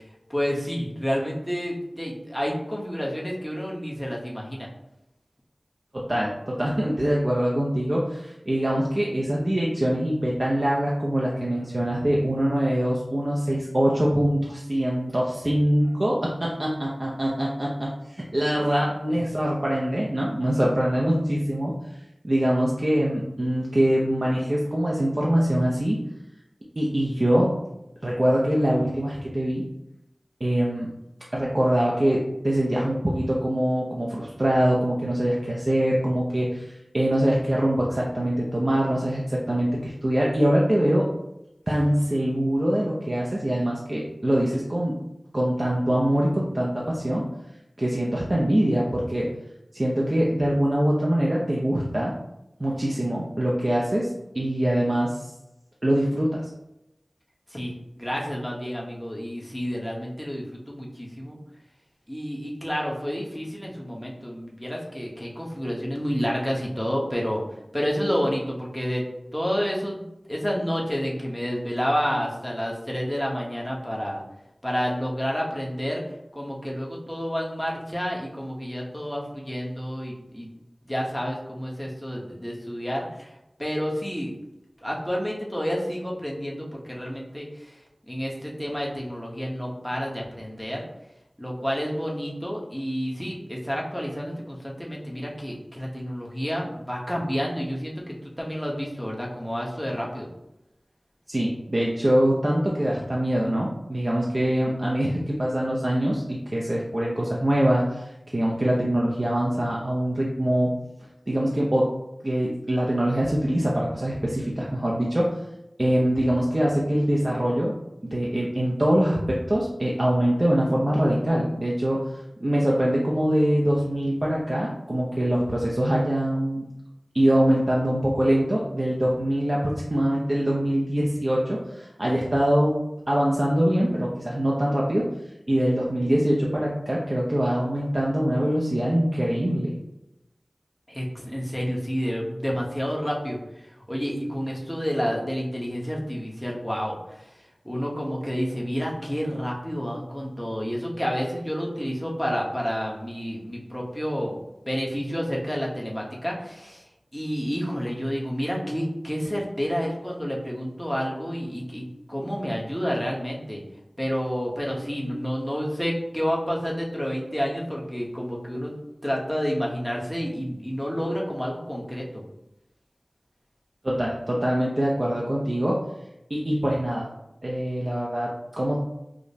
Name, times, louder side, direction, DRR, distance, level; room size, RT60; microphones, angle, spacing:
voice 1, 0.3-4.7 18.6-19.2 57.5-57.7 58.0-61.4 62.1-67.4 67.7-69.0 69.3-74.2 74.6-76.0 76.3-80.5 80.8-84.4 84.8-87.8 88.1-90.8 91.4-100.3 140.9-147.4 147.6-154.4 154.7-156.8 157.1-161.8 162.1-163.6 164.0-168.7 169.0-172.2, equal, ahead, -3 dB, 0.9 m, -29 dB
voice 2, 5.9-21.7 22.2-26.0 26.8-27.5 28.0-29.6 30.4-30.9 31.3-41.1 41.7-45.0 45.3-47.2 47.8-49.3 49.7-52.1 52.6-54.1 54.3-55.2 55.8-56.4 101.3-110.7 111.3-111.9 112.2-115.3 115.8-117.7 118.1-126.6 127.1-132.7 133.1-135.0 135.5-139.7 173.8-175.8 176.3-177.1 177.4-178.8, right 1 dB, 45° right, -4 dB, 0.5 m, -23 dB
4.9 x 2.1 x 2.7 m, 0.87 s
wide cardioid pair, 45°, 0 cm